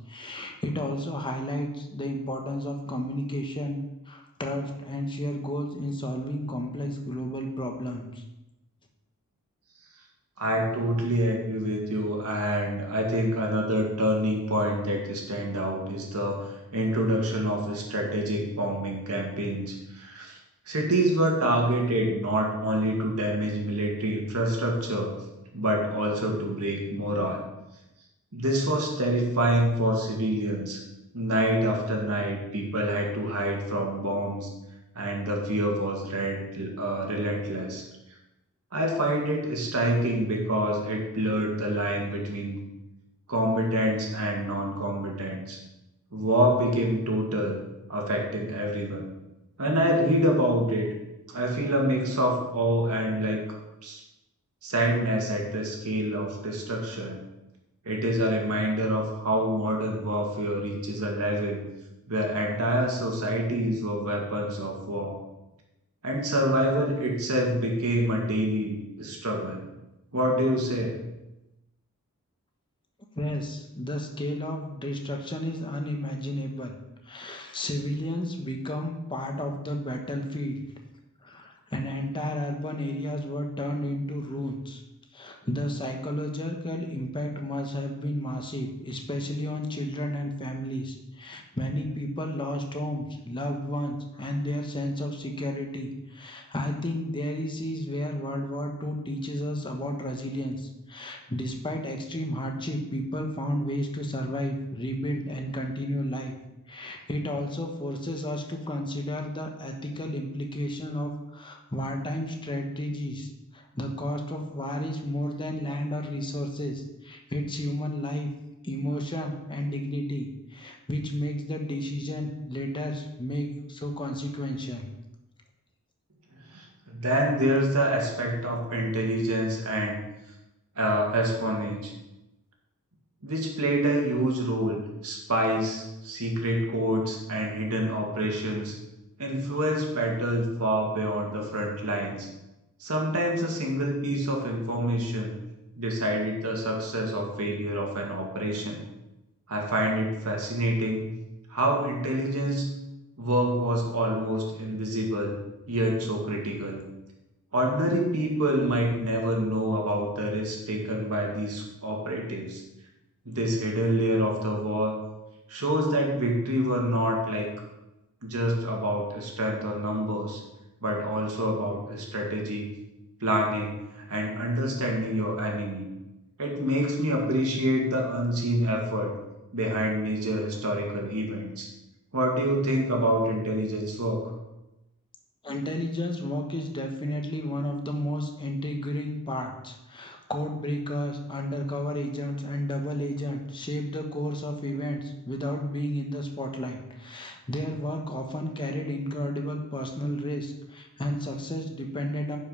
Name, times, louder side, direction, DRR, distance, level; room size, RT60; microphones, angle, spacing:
voice 1, 0.1-8.2 73.2-76.7 77.1-80.7 81.2-84.8 85.1-106.3 106.7-118.3 118.6-124.9 185.4-202.4, left 1 dB, 20° left, 3 dB, 1.2 m, -32 dB
voice 2, 10.4-20.4 20.7-25.1 25.5-27.4 28.3-30.8 31.1-34.5 35.0-37.8 38.7-42.6 43.3-45.6 46.1-47.6 47.9-49.0 49.6-50.9 51.3-53.4 53.8-54.0 54.6-57.2 57.8-61.6 62.1-65.1 66.0-69.7 70.1-70.9 126.5-130.0 130.8-131.9 133.2-138.7 139.2-142.3 142.8-145.3 145.8-148.8 149.5-151.0 151.5-152.7 153.2-155.4 155.7-156.8 157.5-162.6 163.3-165.0 165.5-167.5 168.2-170.4 170.8-172.7 173.2-175.9 176.4-179.1 179.5-181.7 182.1-184.2, right 1 dB, 80° right, 1 dB, 2.2 m, -27 dB
10.0 x 5.4 x 5.6 m, 0.95 s
head